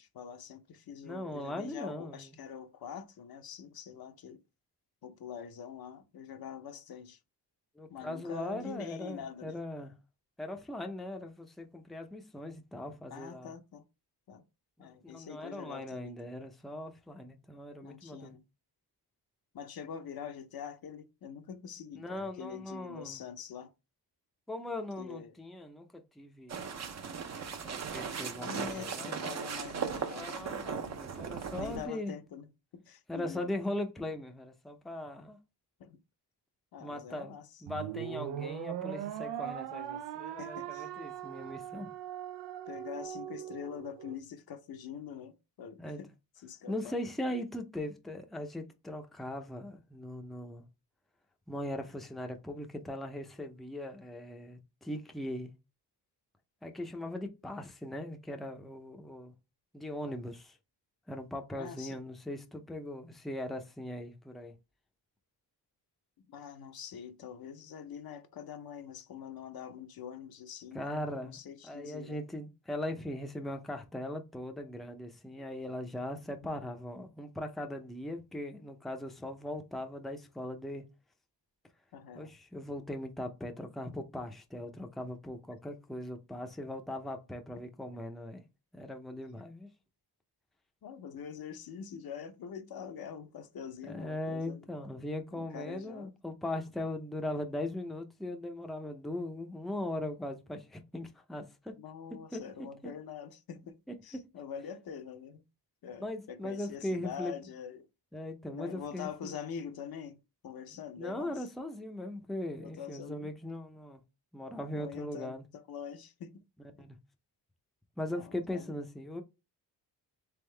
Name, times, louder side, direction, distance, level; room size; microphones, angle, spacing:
voice 1, 0.0-4.4 5.0-7.2 7.9-9.5 13.1-13.8 14.3-14.4 14.8-16.2 17.8-18.4 19.5-23.7 25.0-25.4 28.4-31.0 31.5-33.5 35.8-36.0 36.7-37.5 40.4-40.9 42.7-46.1 46.4-47.0 61.6-62.0 66.3-72.2 76.4-76.5 81.9-82.3 87.9-88.0 90.8-94.6 95.3-96.1 101.8-103.8 104.0-105.4 105.8-107.9 108.5-111.5 112.6-113.3 114.7-116.4 116.7-116.9 118.1-118.6, left 7 dB, 60° left, 0.7 m, -45 dB
voice 2, 1.0-2.3 7.8-9.9 10.4-13.5 14.8-18.4 21.9-23.2 24.5-26.7 27.6-29.2 30.1-32.1 33.1-35.4 36.8-37.4 37.6-41.9 45.8-46.0 46.7-50.6 51.5-55.5 56.6-59.3 59.7-60.6 61.1-64.5 70.7-80.8 82.1-88.4 88.7-89.7 93.8-101.7 102.3-102.4 102.8-102.9 103.9-104.0 106.0-107.3 108.1-109.4 111.0-114.0 114.3-115.4 116.8-117.0 118.0-119.2, left 1 dB, ahead, 0.5 m, -39 dB
sound 1, 26.5-31.9, right 6 dB, 40° right, 0.7 m, -38 dB
sound 2, 37.7-44.1, right 10 dB, 85° right, 0.6 m, -40 dB
3.6 x 3.5 x 3.3 m
cardioid pair, 100°, 41 cm